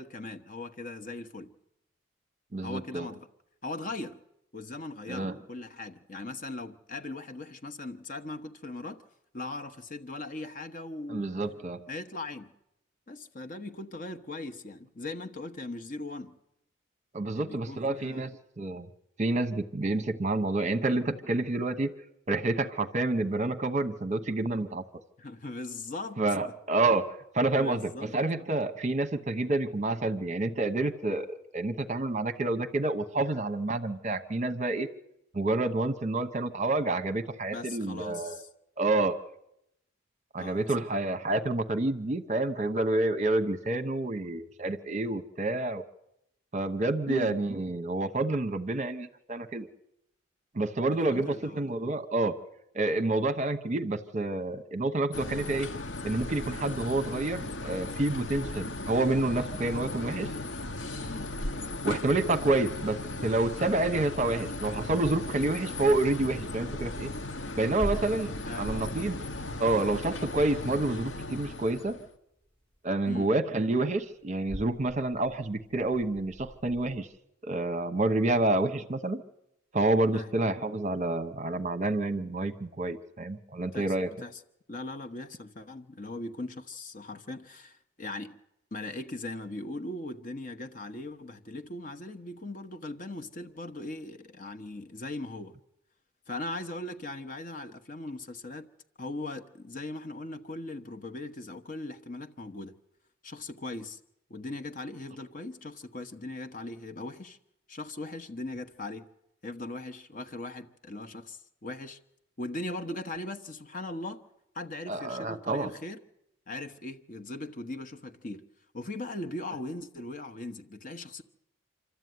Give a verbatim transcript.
الكمال، هو كده زي الفل. هو بالظبط كده ما اه. اتغ... هو اتغير والزمن غيره اه. وكل حاجه. يعني مثلا لو قابل واحد وحش مثلا ساعه ما انا كنت في الامارات، لا اعرف اسد ولا اي حاجه بالظبط اه. وهيطلع عيني. بس فده بيكون تغير كويس، يعني زي ما انت قلت هي مش زيرو وان، هي بالظبط. بس بيكون بقى في فيها. ناس في ناس بت- بيمسك معاها الموضوع. يعني انت اللي انت بتتكلم فيه دلوقتي رحلتك حرفيا من البنانا كفر لسندوتش الجبنه المتعفص. بالظبط. فا اه فانا فاهم قصدك. بس عارف بالظبط. انت في ناس التغيير ده بيكون معاها سلبي. يعني انت قدرت ان انت تتعامل مع ده كده وده كده وتحافظ على المعدن بتاعك. في ناس بقى ايه، مجرد وانس ان هو لسانه اتعوج عجبته حياه بس ال خلاص. اه اه عجبته صح. الحياه حياه المطاريد دي، فاهم؟ فيفضلوا يعوج لسانه ومش عارف ايه وبتاع. فبجد امم. يعني هو فضل من ربنا يعني ان احنا طلعنا كده. بس برضو لو الحمد جيت بصيت لله. للموضوع اه آه، الموضوع فعلا كبير. بس آه، النقطه اللي انا كنت بتكلم فيها ايه، ان ممكن يكون حد وهو صغير آه، في بوتنشال هو منه لنفسه كده ان هو يكون وحش، واحتمال يطلع كويس. بس لو اتساب عادي هيطلع وحش. لو حصل له ظروف تخليه وحش فهو اوريدي وحش. فاهم الفكره في ايه؟ بينما مثلا على فاهم قصدك. النقيض، اه لو شخص كويس مر بظروف كتير مش كويسه آه، من امم. جواه تخليه وحش. يعني ظروف مثلا اوحش بكتير قوي من ان شخص تاني وحش آه، مر بيها بقى وحش مثلا، فهو برضه ستيل هيحافظ على على معدنه. يعني ان هو يكون كويس. فاهم ولا انت ايه بتحصل رايك؟ بتحصل لا لا لا، بيحصل فعلا، اللي هو بيكون شخص حرفيا يعني ملائكي زي ما بيقولوا، والدنيا جت عليه وبهدلته، ومع ذلك بيكون برضو غلبان وستيل برضو ايه يعني زي ما هو. فانا عايز اقول لك يعني بعيدا عن الافلام والمسلسلات، هو زي ما احنا قلنا كل البروبابيليتيز او كل الاحتمالات موجودة. شخص كويس والدنيا جت عليه هيفضل كويس، شخص كويس الدنيا جت عليه هيبقى وحش، شخص وحش الدنيا جت عليه هيفضل وحش، واخر واحد اللي هو شخص وحش والدنيا برضو جت عليه بس سبحان الله حد عرف يرشده آه لطريق طبعا. الخير، عارف ايه يتظبط. ودي بشوفها كتير. وفي بقى اللي بيقع وينزل ويقع وينزل، بتلاقي شخص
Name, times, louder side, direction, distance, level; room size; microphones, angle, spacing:
voice 1, 0.0-1.5 2.6-3.3 3.6-4.2 4.5-9.0 9.3-11.3 11.9-12.5 13.1-16.4 17.3-18.3 25.2-26.5 27.6-28.1 37.5-38.5 40.4-40.7 47.1-47.4 50.9-51.7 61.0-61.3 68.5-69.2 73.1-73.3 80.1-80.3 83.7-84.4 84.7-88.4 88.7-95.5 96.3-98.7 99.0-102.8 103.2-104.0 104.3-107.4 107.7-109.1 109.4-112.0 112.4-114.2 114.5-116.0 116.5-118.4 118.7-121.2, left 2 dB, 40° left, 1.2 m, -39 dB
voice 2, 2.5-3.1 5.1-5.3 11.1-11.8 17.1-18.3 18.6-18.9 19.2-21.9 22.3-24.8 26.2-27.0 27.3-34.9 35.3-38.4 38.8-39.2 40.3-45.8 46.5-49.7 50.5-52.3 52.7-55.7 56.0-60.3 61.8-67.1 67.6-69.2 69.6-72.0 72.8-77.1 77.4-79.2 79.7-84.1 114.9-115.7, right 2 dB, 35° right, 1.0 m, -28 dB
sound 1, 55.1-72.1, left 2 dB, 60° left, 1.1 m, -37 dB
sound 2, 63.9-77.0, equal, 5° left, 6.1 m, -46 dB
26.5 x 13.0 x 9.5 m
head